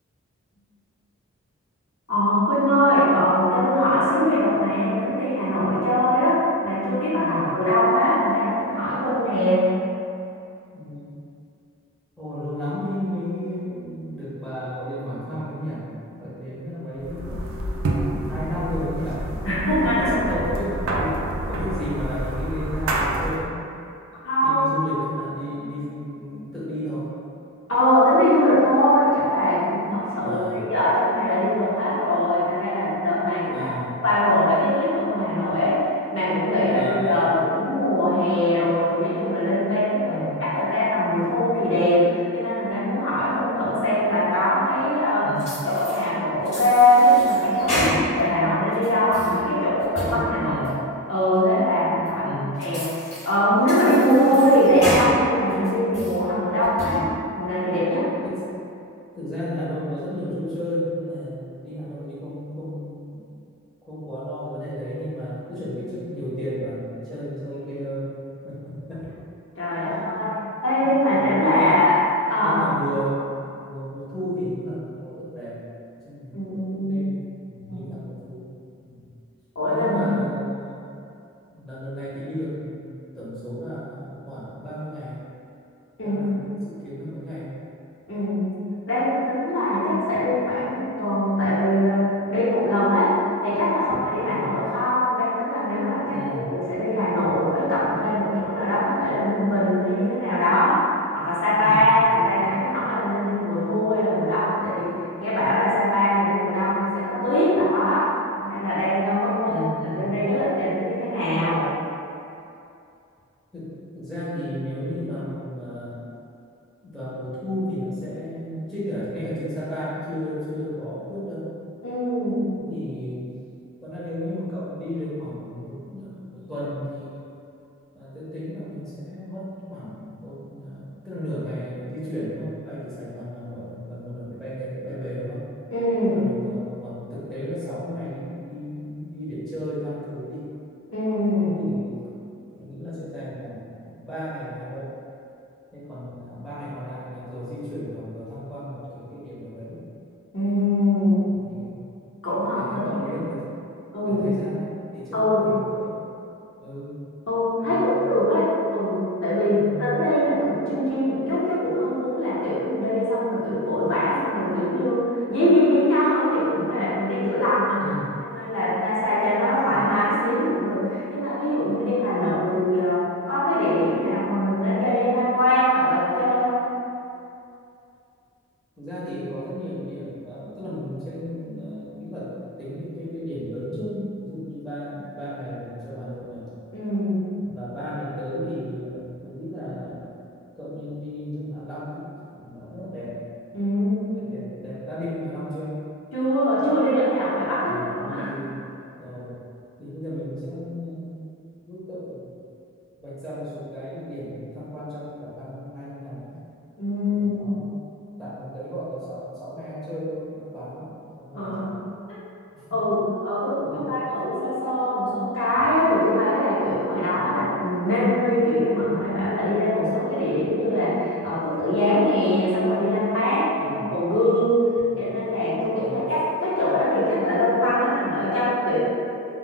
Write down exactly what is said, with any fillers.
Ờ, Huynh ơi, ờ, cho tôi hỏi xíu nè, đợt này tôi tính đi Hà Nội chơi á, mà chưa biết ở Hà Nội ở đâu hết, thành ra tính hỏi Huynh nè. Ừ. Ồ, lâu lắm mới mới được bà gọi điện hỏi thăm đấy nhỉ? Phải đến ờ, mấy hai năm rồi đấy nhỉ? Sắp tới có việc có việc gì mà định lên Hà Nội chơi không? Đi du lịch hay là đi đi tự đi thôi? Ờ, tính đi du lịch thôi, chắc là thật sự À, bây giờ trong này là đi gần hết rồi, thành ra là đợt này cũng thấy à, viral mấy cái clip ở ngoài Hà Nội ấy, mà cũng nghĩ là bây à, giờ cũng mùa hè rồi thì nói chung là lên lên cái ừ. chắc là ra tầm mùa thu thì đẹp, cho nên thành ra muốn hỏi Huynh thử xem là có cái ờ, chỗ nào mà ok, nói chung là mấy cái món về Hà Nội nên đi đâu, hoặc là mấy cái chỗ xung quanh Hà Nội. Ừ. Ừ, thế là định hỏi Huynh Ừ. nè. Ờ, nếu mà đi mùa thu thì đẹp không, nói chung là mình đi thì mùa Hà Nội đông mà, mùa nào thì đẹp nhất? Thực thực ra thì Hà Nội có rất nhiều chỗ chơi nên là đi Hà Nội thì không không không quá lo về vấn đề đấy, nhưng mà cứ chuẩn bị cho nhiều tiền vào thì chơi nó sẽ ok hơn. Trời đất ơi. Ê, nhưng mà nếu mà Nhưng ờ, mà mùa mùa mùa thu thì cũng là một mùa rất đẹp, cho nên là cũng cũng ừm, nên đi vào mùa thu. Ừ. ủa Thế nhưng mà lên lần lần này thì đi được tổng số là khoảng bao nhiêu ngày? Bà ừm, đang dự kiến là mấy ngày? ừm, đang tính là chắc sẽ đi khoảng một tuần, tại vì ờ, đi một lần ấy thì chắc là không phải đi Hà Nội không, đang tính là nếu mà chắc đi Ừ. thì sẽ đi Hà Nội với cộng thêm một chỗ nào đó, có thể là Ninh Bình hay như thế nào đó, hoặc là Sapa. Ừ. Thành ra nãy mới hỏi là nên đi mùa thu hay là mùa đông, tại vì nghe bảo là Sapa thì đi mùa đông sẽ có tuyết đó, thành ra là đang ờ, phân vân Ừ. là Ừ. nên đi cái lịch trình nó như thế nào. Thực, thực ra thì nếu như mà mà vào mùa thu thì nó sẽ trên ở ngay ở trên Sapa cũng chưa chưa có tuyết đâu. Ừ. Thế thì còn là nếu như mà cậu đi được khoảng một à, một tuần thì à, tôi tính là mình sẽ mất khoảng một à, tức là nửa ngày di chuyển đúng không, bay từ Sài Gòn Hà Nội và một nửa ngày bay về bay về đúng không, tức là Ừ. được à, khoảng thực tế là sáu ngày đi đi đi để chơi thăm thú đi. Thế Ừ. thì tôi nghĩ là sẽ dành khoảng ba ngày ở Hà Nội, thế còn à, ba ngày còn lại là vừa di chuyển và vừa tham quan một cái địa điểm nào đấy. Ừ. Thì Cũng hợp tùy theo lý cậu nếu ha. mà Ừ. nhiều thời gian ấy thì chơi cũng Ừ. được mà. Ừ. Ừ, thấy cũng được ấy. Ừ, tại vì Ừ. tính đi là cũng chill chill một chút, chứ cũng không muốn là kiểu mình đi xong rồi kiểu vội vã, xong rồi kiểu như díu díu díu nhau thì cũng mệt, mình đi chữa lành mà, Ừ. cho nên là ta sao cho nó thoải mái xíu cũng được. Nhưng mà ví dụ như đi Hà Nội thì ờ, có cái địa điểm nào mà mình nên đi tham quan hoặc là chơi không? Thực ra thì có rất nhiều địa điểm, ờ, tức là mình sẽ ờ, nghĩ là tính những cái địa điểm lớn trước nhé. Ví dụ như ba ba ngày dành cho Hà Nội này, Ừ. và ba ngày tới thì ờ, tôi nghĩ là cậu nên đi lên Hạ Long đi, vì nó rất là đẹp. Ừ. Đẹp đẹp đẹp Đã đi Hạ Long chưa? chưa chưa đi ở nhà ngoài Bắc hết À trơn á. thì rồi thì bây giờ mình sẽ ờ, giúp cậu vạch ra một số cái địa điểm tham quan trong khoảng hai hai năm ngày nhé, để Ừ. nó đặt một cái gọi là sáu sáu ngày ăn chơi thôi, không quá đâu, sáu ngày ăn chơi thôi. Ừ, ờ, tôi cũng có Ừ. coi thử sơ sơ một số cái á, thì tôi thấy là kiểu ngoài đó là nên đi, kiểu như mọi người hay bảo là đi lên một số cái địa điểm như là ờ, Quốc Tử Giám nè, xong rồi đi Lăng Bác, Ừ. xong Hồ Gươm, cho nên là tôi nghĩ là Ừ. chắc cái chỗ đó thì chắc là loanh quanh nó nằm ở trong kiểu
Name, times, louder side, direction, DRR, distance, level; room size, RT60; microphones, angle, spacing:
voice 1, 2.1-9.7 19.4-20.1 24.2-24.6 27.7-33.7 34.0-35.8 36.1-40.2 40.5-45.3 45.6-47.9 48.1-50.7 51.1-52.3 52.6-52.8 53.2-58.1 69.6-70.3 70.6-71.9 72.3-72.7 76.3-77.0 77.7-77.9 79.5-80.1 86.0-86.2 88.1-88.5 88.9-93.1 93.4-104.9 105.2-111.7 121.8-122.5 135.7-136.2 140.9-141.5 150.3-151.2 152.2-153.1 153.9-154.2 155.1-155.4 157.3-167.8 168.3-176.6 186.7-187.2 193.5-194.4 196.1-198.3 206.8-207.4 211.3-211.6 212.1-212.2 212.7-224.6 225.0-228.8, left 1 dB, 65° left, -10 dB, 0.9 m, -22 dB
voice 2, 7.1-7.5 10.7-11.1 12.2-15.8 16.1-17.5 18.3-19.3 19.7-23.5 24.4-27.1 30.2-30.7 33.5-34.0 36.7-37.3 40.0-40.4 45.2-45.5 50.4-50.8 52.1-52.6 58.3-58.5 59.1-63.3 63.9-68.1 68.4-69.1 69.8-70.3 70.8-71.9 72.3-75.6 76.0-76.4 76.7-77.1 77.5-78.4 78.8-79.1 79.7-80.9 81.5-82.9 83.1-85.2 86.0-87.5 94.2-94.5 96.0-96.5 101.5-102.1 109.5-110.1 113.5-116.0 116.8-121.5 122.6-123.3 123.8-127.2 127.9-135.4 136.0-140.5 141.4-142.1 142.5-144.9 145.7-149.8 151.3-151.8 152.5-153.5 154.0-156.0 156.6-156.9 157.6-158.3 159.5-159.8 167.8-168.3 178.8-186.5 187.4-190.1 190.5-193.2 194.1-195.8 197.6-198.6 198.9-199.4 199.8-201.2 201.7-202.3 203.0-206.4 207.1-207.7 208.2-211.8 213.7-213.9 217.1-217.4 223.6-223.9 224.9-225.1 225.7-226.0, equal, ahead, -13 dB, 0.6 m, -33 dB
sound 1, 17.0-23.5, right 1 dB, 80° right, 0.3 m, -28 dB
sound 2, 45.4-46.0 46.4-48.3 48.7-49.3 49.8-50.2 50.6-50.7 51.3-51.4 52.1-52.2 52.6-53.3 53.7-55.1 55.5-56.2 56.6-57.0, equal, 30° left, 0.7 m, -29 dB
2.2 x 2.1 x 3.7 m, 2.6 s
head